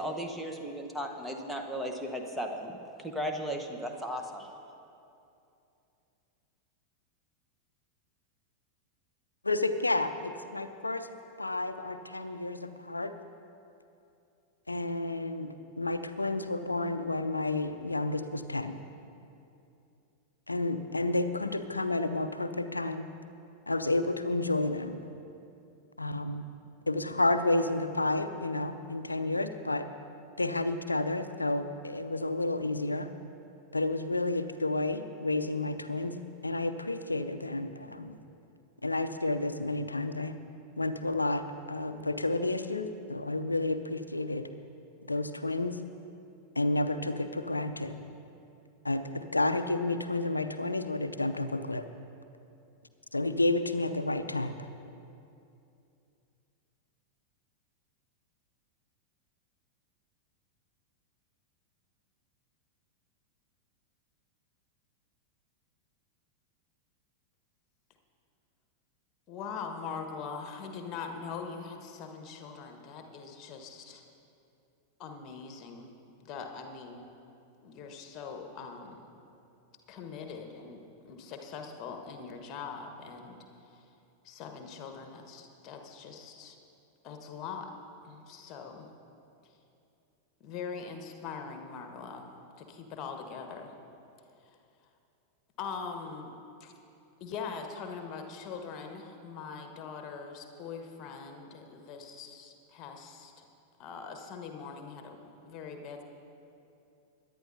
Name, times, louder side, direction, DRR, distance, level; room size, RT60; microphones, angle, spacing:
voice 1, 0.0-4.4, equal, 5° right, 2 dB, 1.1 m, -36 dB
voice 2, 9.4-11.1 11.4-13.1 14.7-18.8 20.5-23.1 23.7-25.0 26.0-26.4 26.9-29.9 30.4-33.1 33.7-38.2 38.8-40.3 40.8-44.5 45.0-45.8 46.6-47.9 48.8-51.8 53.1-54.7, left 2 dB, 80° left, 10 dB, 0.5 m, -31 dB
voice 3, 69.3-74.0 75.0-75.9 76.2-77.1 77.6-79.1 79.9-83.9 84.2-86.6 87.0-87.7 88.0-88.9 89.4-89.5 90.4-92.3 92.6-93.7 94.4-94.6 95.6-96.3 96.6-96.7 97.2-103.4 103.8-106.0, left 5 dB, 35° left, 4 dB, 1.4 m, -42 dB
22.0 x 10.5 x 2.8 m, 2.7 s
figure-of-eight pair, 90°, 0 cm